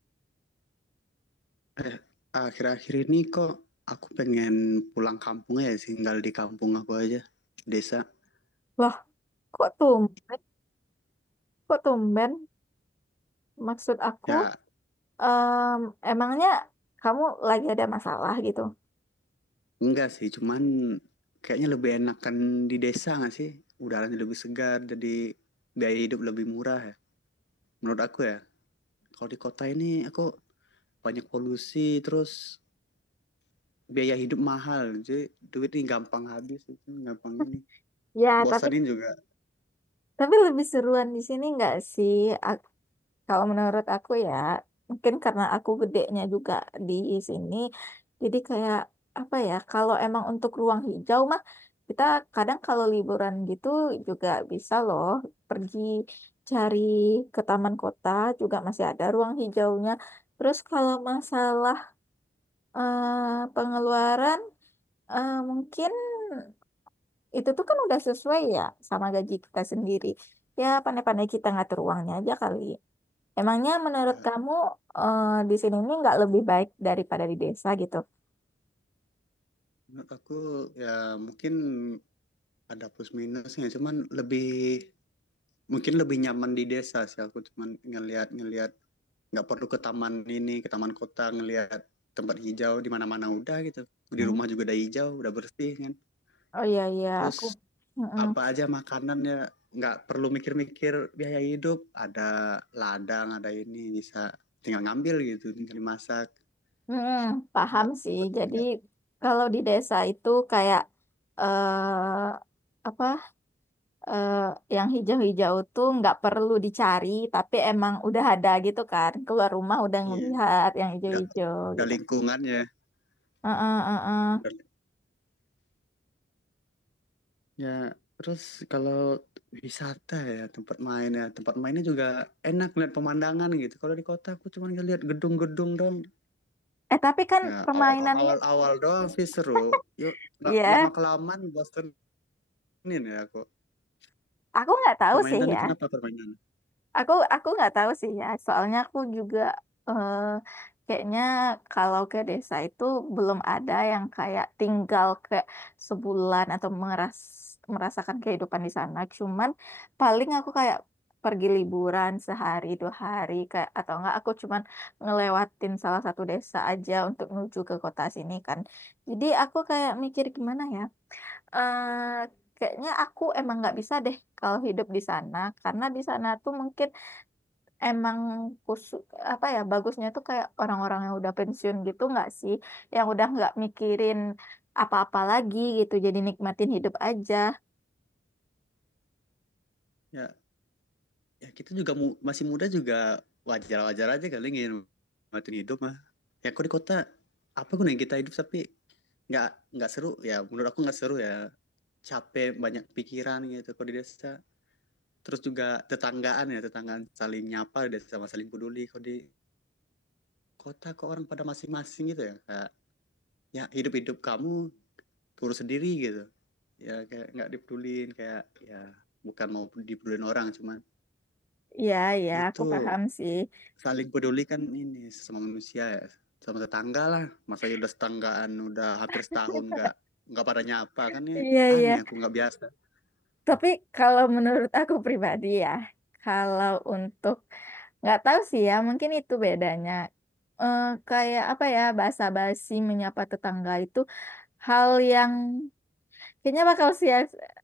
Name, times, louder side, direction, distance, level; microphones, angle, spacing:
voice 1, 2.3-7.3 7.7-8.1 14.3-14.6 19.8-21.0 21.4-25.3 25.8-26.9 27.8-28.4 29.2-30.4 31.0-32.6 33.9-37.6 38.4-39.2 74.1-74.2 79.9-82.0 82.7-84.9 85.7-88.7 89.3-91.8 92.2-93.9 94.1-96.0 97.2-97.5 98.2-104.4 104.6-106.3 107.7-107.9 108.5-108.7 120.1-120.4 121.1-121.2 121.8-122.7 124.4-124.6 127.6-129.2 129.5-136.1 137.4-140.1 140.4-141.9 142.8-143.4 145.1-146.4 190.1-190.3 191.4-194.8 195.3-196.0 196.4-197.1 197.6-198.7 199.3-201.5 202.0-204.4 205.2-209.3 210.6-212.7 213.5-214.7 215.4-216.3 216.8-219.0 219.2-220.8 222.3-223.0 223.8-226.2 226.4-229.9 230.3-232.7, left 2 dB, 70° left, 5.6 m, -30 dB
voice 2, 9.6-10.1 11.7-12.5 13.6-14.5 15.2-16.7 17.0-18.7 38.1-38.6 40.2-42.6 43.3-44.6 44.9-48.9 49.2-51.6 52.0-61.9 62.7-64.5 65.1-66.5 67.3-70.1 70.6-72.8 73.4-78.0 94.2-94.4 96.5-97.5 98.0-98.3 106.9-108.8 109.2-110.9 111.4-112.4 112.8-113.3 114.1-121.9 123.4-124.4 136.9-138.3 139.5-140.1 140.4-140.9 144.5-145.7 146.9-149.6 149.9-157.1 157.7-160.8 161.2-172.3 172.6-177.2 177.8-187.6 221.7-223.5 227.6-227.8 229.1-229.2 229.5-229.6 231.4-232.0 233.5-235.9 236.2-240.1 240.6-245.7 246.2-247.3, left 1 dB, 15° left, 5.8 m, -26 dB
head